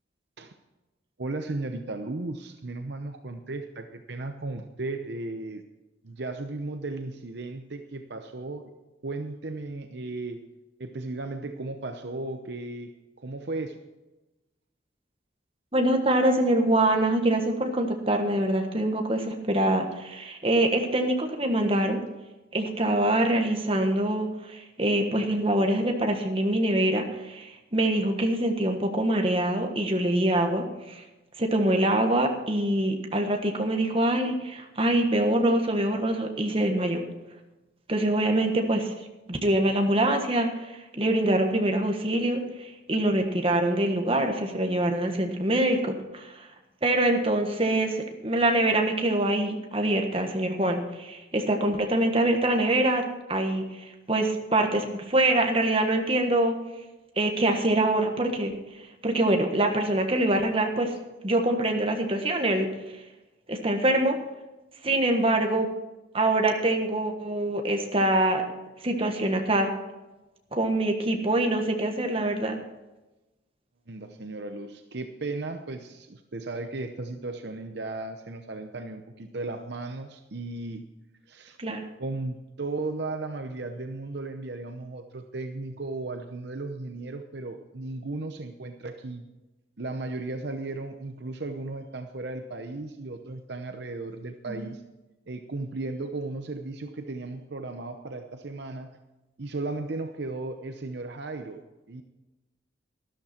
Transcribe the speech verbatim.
Hola, señorita Luz, menos mal nos contesta, qué pena con usted. Eh, ya supimos del incidente que pasó. Cuénteme eh, específicamente cómo pasó, qué, cómo fue eso. Buenas tardes, señor Juana. Gracias por contactarme. De verdad, estoy un poco desesperada. Eh, el técnico que me mandaron estaba realizando eh, pues las labores de reparación en mi nevera. Me dijo que se sentía un poco mareado y yo le di agua. Se tomó el agua y al ratico me dijo, ay, ay, veo borroso, veo borroso y se desmayó. Entonces, obviamente, pues yo llamé a la ambulancia, le brindaron primeros auxilios y lo retiraron del lugar, o sea, se lo llevaron al centro médico. Pero entonces me- la nevera me quedó ahí abierta, señor Juan. Está completamente abierta la nevera, hay pues partes por fuera. En realidad no entiendo eh, qué hacer ahora porque, porque bueno, la persona que lo iba a arreglar, pues yo comprendo la situación, él está enfermo. Sin embargo, ahora tengo esta situación acá con mi equipo y no sé qué hacer, la verdad. Anda, señora Luz, qué pena, pues usted sabe que estas situaciones ya se nos salen también un poquito de las manos y Claro. con toda la amabilidad del mundo le enviaríamos otro técnico o alguno de los ingenieros, pero ninguno se encuentra aquí. La mayoría salieron, incluso algunos están fuera del país y otros están alrededor del Mm. país, eh, cumpliendo con unos servicios que teníamos programados para esta semana y solamente nos quedó el señor Jairo.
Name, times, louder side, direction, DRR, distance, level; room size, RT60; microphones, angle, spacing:
voice 1, 1.2-5.6 6.0-8.7 9.0-10.4 10.8-12.9 13.2-13.8 73.9-80.8 81.3-81.6 82.0-89.3 89.8-94.8 95.3-98.9 99.4-101.6 101.9-102.0, right 2 dB, 55° right, 6 dB, 0.8 m, -35 dB
voice 2, 15.7-22.0 22.5-31.0 31.4-37.0 37.9-38.9 39.3-46.5 46.8-56.5 57.2-58.5 59.0-60.9 61.2-62.7 63.5-64.2 64.8-65.7 66.1-68.4 68.8-69.7 70.5-72.6 81.6-81.8 94.5-94.6, right 1 dB, 30° right, 3 dB, 1.5 m, -24 dB
12.5 x 12.5 x 4.4 m, 1.1 s
head